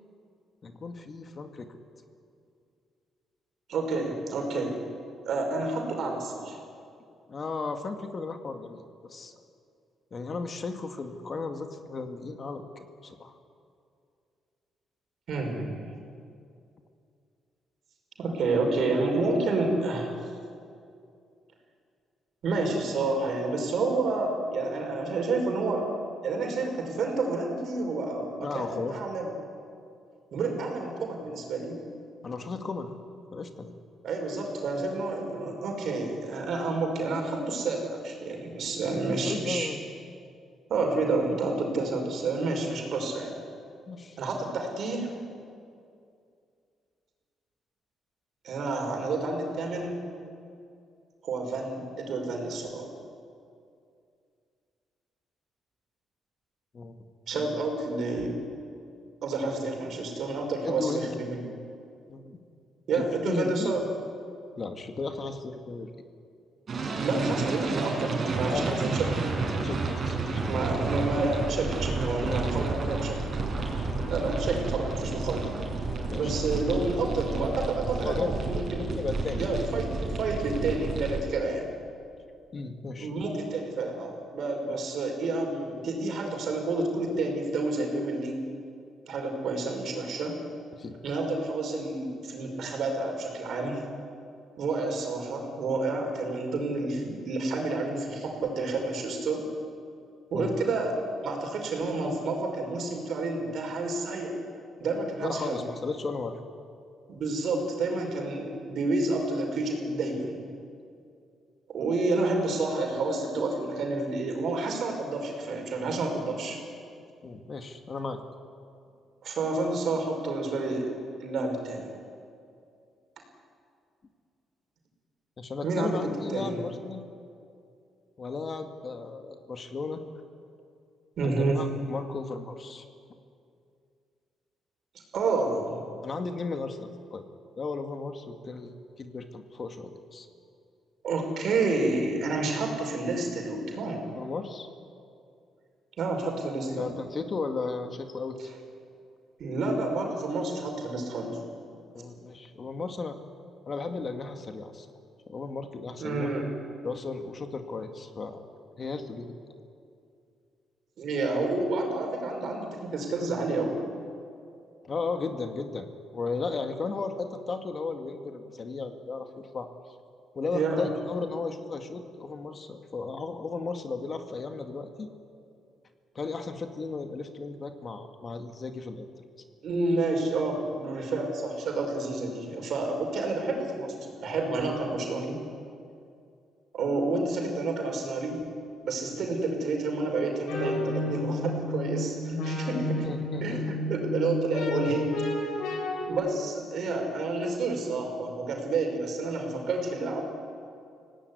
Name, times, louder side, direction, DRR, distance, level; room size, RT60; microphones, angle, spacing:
voice 1, 0.6-1.8 7.3-9.3 10.1-13.3 28.4-29.0 32.2-33.0 33.3-33.7 39.2-39.8 43.9-44.2 56.7-57.0 57.3-57.6 59.4-59.5 60.6-61.1 62.1-62.4 62.9-63.7 64.6-65.9 68.5-69.1 69.6-70.5 70.7-70.8 72.2-72.7 76.1-76.8 77.4-77.5 78.0-78.4 78.9-79.5 82.5-83.1 90.8-91.0 100.3-100.5 105.3-106.4 117.2-118.2 125.4-127.1 128.2-130.0 131.2-132.8 136.0-137.3 137.6-140.3 144.1-144.7 146.8-148.4 151.9-153.2 153.7-154.9 155.3-156.3 156.8-158.4 158.8-159.4 164.8-165.9 166.1-169.7 170.4-175.1 176.1-179.1 189.1-189.2 193.0-193.6, left 4 dB, 40° left, 6 dB, 2.1 m, -35 dB
voice 2, 3.7-4.7 5.3-6.6 15.3-15.9 18.2-20.1 22.4-25.9 26.2-29.3 30.3-31.8 34.0-39.7 40.7-43.4 44.2-45.1 48.4-50.0 51.2-52.9 57.3-58.4 59.2-61.4 62.9-63.8 67.0-68.9 69.5-69.7 70.5-73.2 74.1-75.5 76.1-78.9 79.4-81.7 83.0-88.4 89.1-90.4 91.0-93.8 94.6-99.4 100.3-101.0 101.2-104.3 104.8-105.6 107.1-110.4 111.7-116.6 119.2-120.9 121.2-121.9 125.6-126.6 131.2-131.6 135.1-135.8 141.0-144.1 146.0-146.9 149.4-151.8 156.0-156.5 161.0-163.8 170.5-170.9 179.6-183.9 184.2-185.4 186.7-188.4 188.8-193.1 193.4-195.2 196.1-200.2, right 3 dB, 65° right, 2 dB, 5.6 m, -29 dB
sound 1, 66.7-81.2, right 3 dB, 50° right, 5.4 m, -31 dB
sound 2, 190.5-196.1, left 2 dB, 90° left, 7.5 m, -31 dB
25.0 x 17.5 x 9.8 m, 2.4 s
cardioid pair, 90°, 0 cm